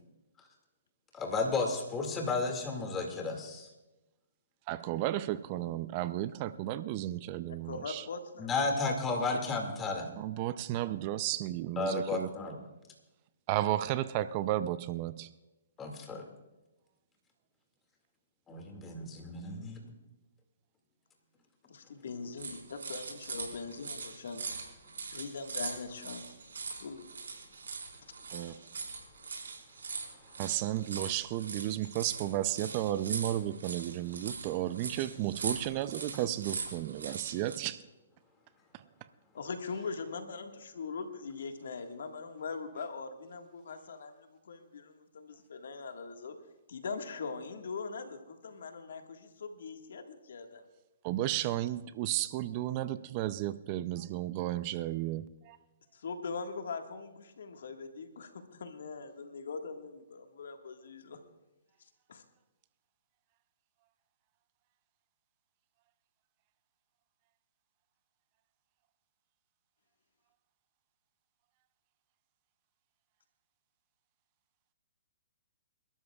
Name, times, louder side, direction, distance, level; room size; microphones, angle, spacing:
voice 1, 1.1-3.7 8.4-10.1 11.8-12.6 15.8-16.3 18.5-19.9, left 3 dB, 15° left, 2.2 m, -33 dB
voice 2, 4.7-8.1 10.2-12.3 13.5-15.3 28.3-28.6 30.4-37.8 38.7-38.8 51.0-55.6, right 14 dB, 35° right, 0.4 m, -33 dB
voice 3, 7.7-8.5 21.7-24.5 25.1-26.3 26.8-27.0 39.3-46.4 46.7-50.6 55.9-61.2 62.1-62.2, left 4 dB, 70° left, 1.6 m, -41 dB
Digital fitness machine, 22.4-37.6, right 4 dB, 85° right, 4.5 m, -41 dB
28.5 x 13.0 x 2.4 m
hypercardioid pair, 150°, 0 cm